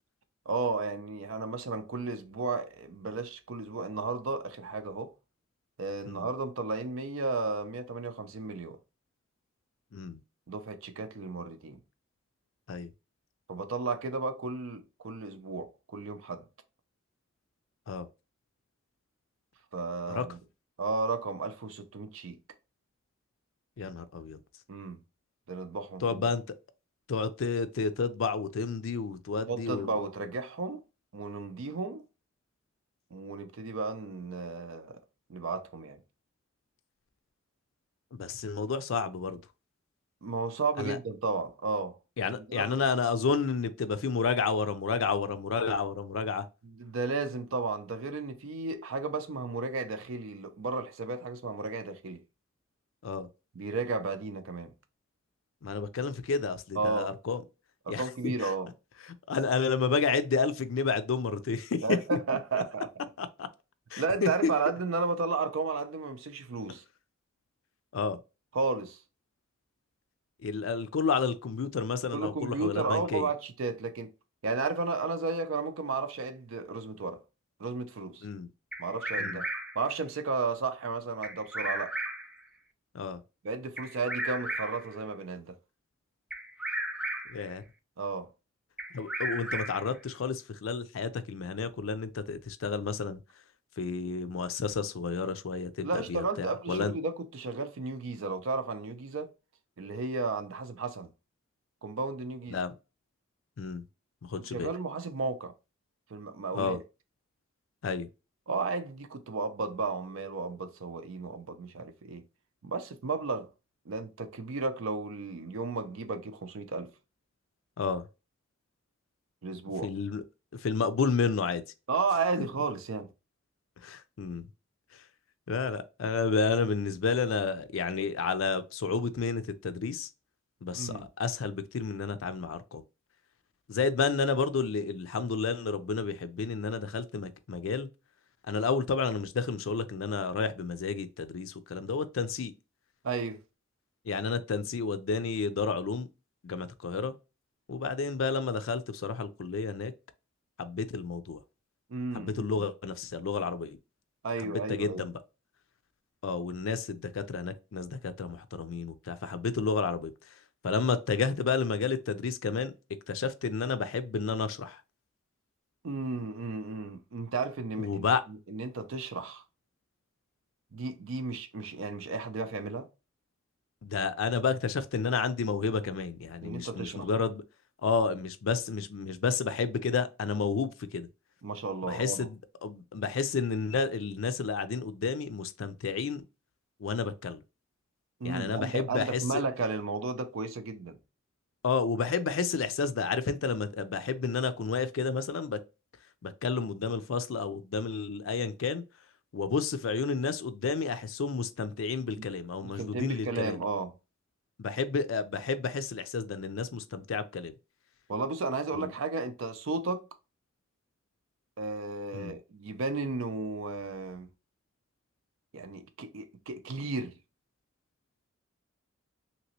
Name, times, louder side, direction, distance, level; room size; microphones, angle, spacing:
voice 1, 0.5-5.1 5.8-8.8 10.5-11.8 13.5-16.5 19.7-20.4 20.8-22.4 24.7-25.0 25.5-26.2 29.5-30.8 31.1-32.0 33.1-34.9 35.3-36.0 40.2-42.0 42.5-42.8 46.6-52.2 53.6-54.7 56.8-57.1 57.9-58.7 61.8-62.9 64.0-66.8 68.5-69.0 72.1-74.1 74.4-77.2 77.6-78.3 78.8-79.5 79.7-81.9 83.4-85.6 88.0-88.3 95.8-99.3 99.8-101.1 101.8-102.6 104.4-105.5 106.1-106.8 108.5-112.2 112.6-113.5 113.9-116.9 119.4-119.9 121.9-123.1 130.7-131.0 143.0-143.4 151.9-152.6 154.2-155.1 165.8-169.4 170.7-172.9 176.4-177.1 181.4-182.3 188.2-191.0 202.6-203.9 208.1-210.1 211.6-214.3 215.5-217.1, right 3 dB, 85° right, 0.6 m, -33 dB
voice 2, 23.8-24.4 26.0-26.4 27.1-29.9 38.1-39.4 40.8-41.0 42.2-46.4 53.0-53.3 55.6-57.4 57.9-58.5 59.3-62.2 63.2-63.5 63.9-64.5 67.9-68.2 70.4-73.3 78.2-78.5 79.2-79.4 82.9-83.2 87.3-87.6 88.9-93.2 93.8-96.9 102.5-102.7 103.6-103.8 104.2-104.7 106.5-106.8 107.8-108.1 117.8-118.0 119.8-120.2 120.5-121.6 123.8-124.5 125.5-130.1 130.6-132.8 133.7-137.9 138.5-142.5 144.1-146.1 146.4-147.1 147.7-149.9 150.6-151.4 152.1-153.8 154.4-155.1 156.2-160.1 160.6-162.7 163.1-164.8 167.8-168.2 173.8-177.4 177.8-181.1 181.8-186.2 186.8-187.4 188.2-189.4 191.6-195.6 196.2-198.8 199.3-203.6 204.6-207.5 208.7-208.9 212.1-212.4, left 5 dB, 80° left, 0.4 m, -31 dB
Bird vocalization bird call bird song, 78.7-79.9 81.2-82.3 83.8-84.9 86.3-87.4 88.8-89.9, right 1 dB, 5° right, 0.4 m, -35 dB
3.0 x 2.9 x 2.9 m
head